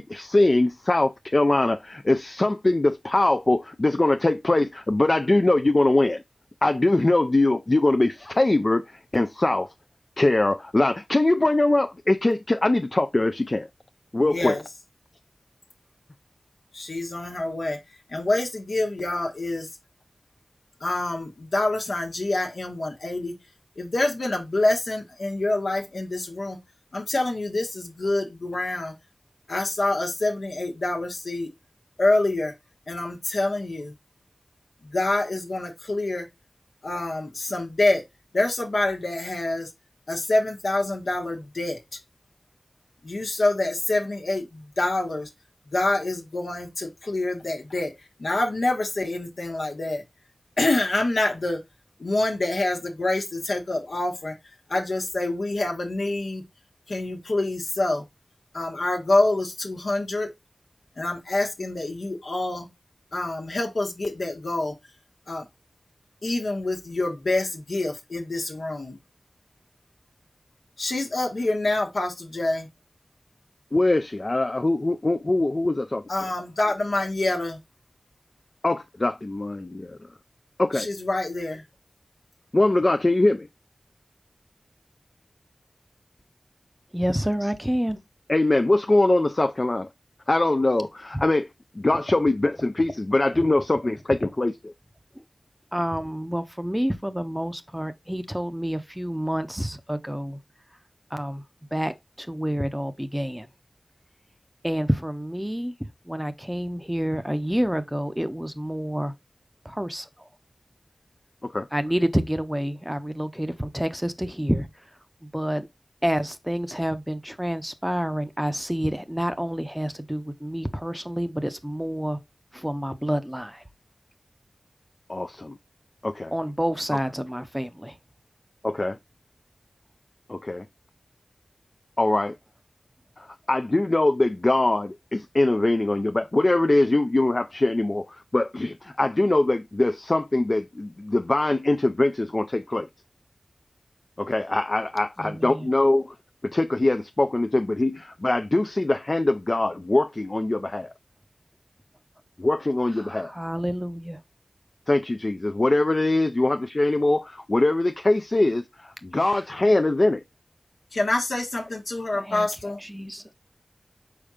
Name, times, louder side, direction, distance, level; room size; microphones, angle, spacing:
voice 1, 0.0-6.2 6.6-9.7 10.2-13.7 14.1-14.6 73.7-76.0 78.6-80.0 80.6-80.9 82.5-83.5 88.3-89.9 90.3-91.5 91.8-94.5 111.5-111.7 125.1-125.5 126.0-126.3 128.6-129.0 130.3-130.6 132.0-132.3 133.2-138.0 138.3-142.9 144.2-146.1 146.5-150.9 152.4-153.3 154.9-160.2, left 2 dB, 45° left, 0.4 m, -22 dB
voice 2, 14.2-14.6 16.7-17.8 18.1-19.7 20.8-23.3 23.8-26.6 26.9-28.9 29.5-31.5 32.0-32.5 32.9-33.9 34.8-36.3 36.8-38.0 38.3-39.7 40.1-42.0 43.0-45.3 45.7-50.0 50.6-51.6 52.0-54.3 54.7-56.4 56.9-58.0 58.5-60.3 61.0-62.7 63.1-64.7 65.3-65.5 66.2-69.0 70.8-72.7 76.1-77.6 80.7-81.6 160.9-162.8, left 2 dB, 85° left, 1.2 m, -26 dB
voice 3, 86.9-88.0 91.1-91.2 91.9-92.0 93.3-93.4 95.1-95.2 95.7-100.4 101.1-101.4 101.7-103.5 104.6-109.1 109.6-110.3 111.7-114.7 115.2-115.7 116.0-122.2 122.5-123.6 126.3-128.0 145.2-145.7 153.0-154.2 159.1-159.4 162.1-162.5 162.8-163.3, equal, 5° right, 0.6 m, -28 dB
5.0 x 4.3 x 2.4 m
wide cardioid pair, 45°, 0 cm